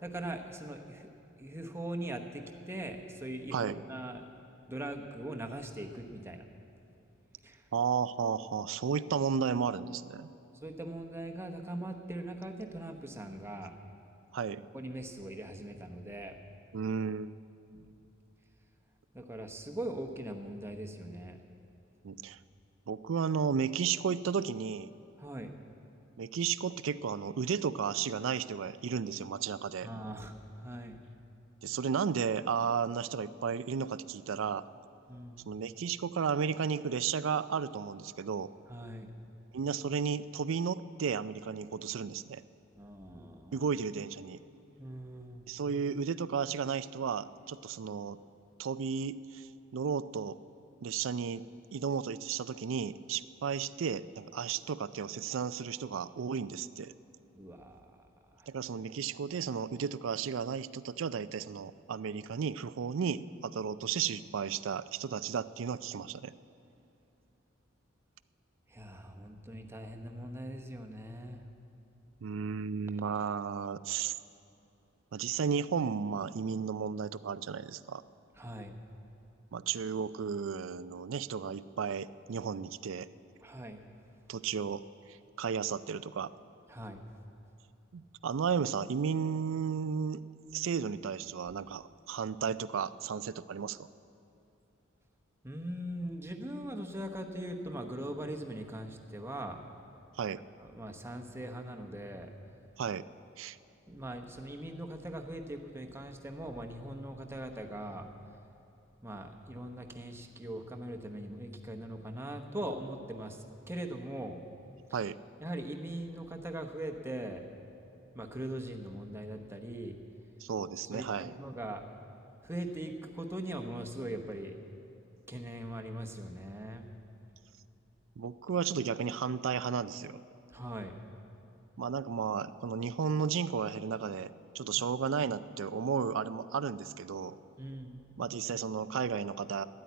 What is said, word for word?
だからその不法にやってきてそういういろんなドラッグを流していくみたいな、ああ、はあ、はあ、そういった問題もあるんですね。そういった問題が高まっている中でトランプさんがはい。ここにメスを入れ始めたので、うーん。だからすごい大きな問題ですよね。僕はあのメキシコ行った時に、はい。メキシコって結構あの腕とか足がない人がいるんですよ、街中で。ああ、はい。で、それなんであんな人がいっぱいいるのかって聞いたら、うん、そのメキシコからアメリカに行く列車があると思うんですけど、はい。みんなそれに飛び乗ってアメリカに行こうとするんですね。動いてる電車に。うん、そういう腕とか足がない人は、ちょっとその飛び乗ろうと列車に挑もうとした時に失敗して、なんか足とか手を切断する人が多いんですって。うわだからそのメキシコでその腕とか足がない人たちは大体そのアメリカに不法に渡ろうとして失敗した人たちだっていうのは聞きましたね。いやー、本当に大変な問題ですよね。うーん、まあ、まあ、実際日本もまあ移民の問題とかあるじゃないですか。はい。まあ、中国のね、人がいっぱい日本に来てはい。土地を買い漁ってるとか、はい。あのあゆむさん、移民制度に対してはなんか反対とか賛成とかありますか？うーん、自分はどちらかというと、まあ、グローバリズムに関しては、はい、まあ、賛成派なので、はい、まあ、その移民の方が増えていくことに関しても、まあ、日本の方々が、まあ、いろんな見識を深めるためにもいい機会なのかなとは思ってますけれども、はい、やはり移民の方が増えて、まあ、クルド人の問題だったり、そうですね、はい。のが増えていくことにはものすごいやっぱり懸念はありますよね。僕はちょっと逆に反対派なんですよ。はい。まあなんかまあこの日本の人口が減る中でちょっとしょうがないなって思うあれもあるんですけど、うん、まあ実際その海外の方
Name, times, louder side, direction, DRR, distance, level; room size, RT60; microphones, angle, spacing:
voice 1, 0.0-1.1 1.4-4.2 4.7-6.4 7.4-7.6 10.5-13.7 14.7-16.4 17.7-17.9 19.1-21.4 25.2-25.5 29.8-31.1 35.1-35.5 38.7-39.1 42.7-43.6 44.8-45.5 57.3-58.0 58.3-58.5 68.7-71.4 73.0-73.1 78.4-78.7 83.4-83.8 86.7-87.0 95.4-99.6 100.6-102.3 103.9-108.1 109.0-114.4 114.9-115.0 115.4-117.4 118.1-120.0 120.8-121.8 122.4-124.5 125.3-126.9 130.5-131.0 134.7-134.8 137.6-138.1, right 1 dB, 15° right, 4 dB, 1.0 m, -41 dB
voice 2, 7.7-10.3 14.3-14.6 16.7-17.3 22.0-22.4 22.9-24.9 26.2-29.9 31.6-34.6 35.5-38.5 39.5-42.4 43.5-44.4 45.5-48.2 48.6-50.4 50.8-51.4 51.7-56.9 58.5-66.3 72.2-74.1 75.1-78.0 79.5-83.1 84.3-84.8 85.4-86.3 87.9-90.2 90.5-93.8 100.2-100.4 102.8-103.0 103.4-103.6 114.9-115.2 120.4-121.3 128.2-130.2 131.8-134.3 134.5-137.4 138.2-139.6, right 6 dB, 70° right, 16 dB, 0.4 m, -33 dB
12.5 x 10.5 x 9.3 m, 2.8 s
head